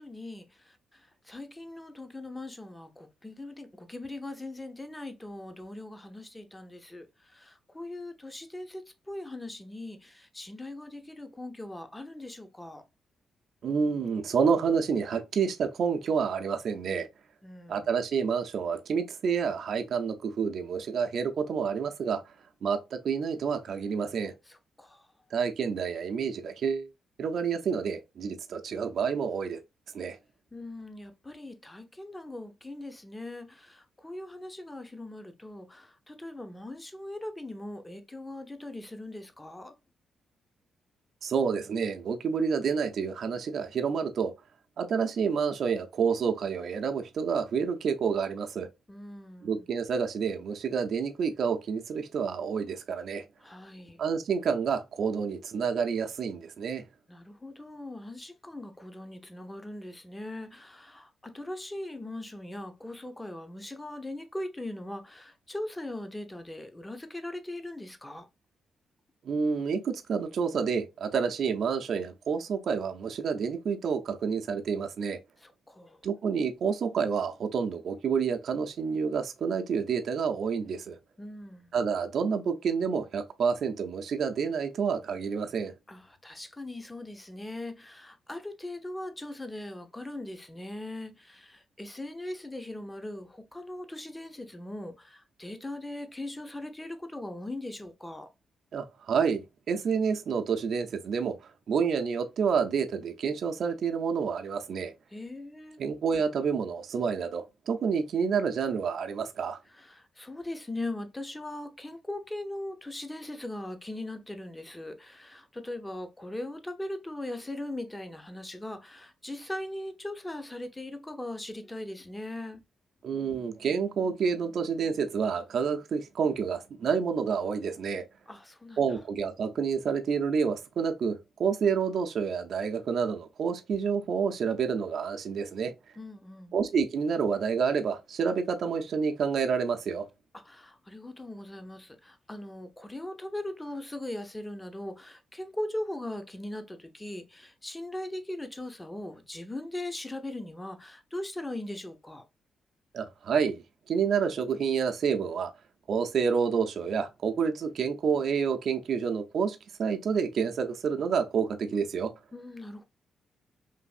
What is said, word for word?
ふに、最近の東京のマンションはゴキブリゴキブリが全然出ないと同僚が話していたんです。こういう都市伝説っぽい話に信頼ができる根拠はあるんでしょうか？うーん、その話にはっきりした根拠はありませんね。うん。新しいマンションは気密性や配管の工夫で虫が減ることもありますが、全くいないとは限りません。そっか。体験談やイメージが広がりやすいので、事実と違う場合も多いですね。うん、やっぱり体験談が大きいんですね。こういう話が広まると、例えばマンション選びにも影響が出たりするんですか？そうですね、ゴキブリが出ないという話が広まると、新しいマンションや高層階を選ぶ人が増える傾向があります。うん。物件探しで虫が出にくいかを気にする人は多いですからね。はい。安心感が行動につながりやすいんですね。なるほど。安心感が行動につながるんですね。新しいマンションや高層階は虫が出にくいというのは、調査やデータで裏付けられているんですか？うーん、いくつかの調査で新しいマンションや高層階は虫が出にくいと確認されていますね。そっか。特に高層階はほとんどゴキブリや蚊の侵入が少ないというデータが多いんです。うん。ただ、どんな物件でもひゃくパーセント虫が出ないとは限りません。ああ、確かにそうですね。ある程度は調査でわかるんですね。エスエヌエス で広まる他の都市伝説もデータで検証されていることが多いんでしょうか？あ、はい。エスエヌエス の都市伝説でも分野によってはデータで検証されているものもありますね。へえ。健康や食べ物、住まいなど、特に気になるジャンルはありますか？そうですね。私は健康系の都市伝説が気になってるんです。例えば、これを食べると痩せるみたいな話が実際に調査されているかが知りたいですね。うーん、健康系の都市伝説は科学的根拠がないものが多いですね。あ、そうなんだ。本拠が確認されている例は少なく、厚生労働省や大学などの公式情報を調べるのが安心ですね。うんうん。もし気になる話題があれば、調べ方も一緒に考えられますよ。あ、ありがとうございます。あの、これを食べるとすぐ痩せるなど、健康情報が気になったとき、信頼できる調査を自分で調べるにはどうしたらいいんでしょうか？あ、はい。気になる食品や成分は、厚生労働省や国立健康栄養研究所の公式サイトで検索するのが効果的ですよ。うん、なるほど。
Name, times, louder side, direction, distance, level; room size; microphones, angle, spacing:
voice 1, 0.0-12.8 17.4-17.9 24.5-25.1 30.5-39.7 48.9-49.7 53.4-54.0 57.1-68.3 75.4-76.0 81.2-81.7 85.9-98.3 105.1-105.8 109.7-122.6 128.3-129.0 136.0-136.6 140.3-152.3 162.3-162.8, left 1 dB, 15° left, 0.7 m, -40 dB
voice 2, 13.6-17.1 17.7-22.2 22.6-24.3 25.3-26.9 27.2-29.6 29.9-30.2 41.2-44.3 44.8-48.7 49.4-53.2 54.0-56.8 69.2-75.2 76.0-81.0 81.7-85.7 98.7-101.3 101.7-104.9 105.8-109.6 123.0-128.0 128.8-135.7 136.5-140.1 152.9-155.5 155.9-162.1, right 6 dB, 65° right, 0.5 m, -29 dB
3.3 x 2.6 x 2.4 m
supercardioid pair, 55°, 0 cm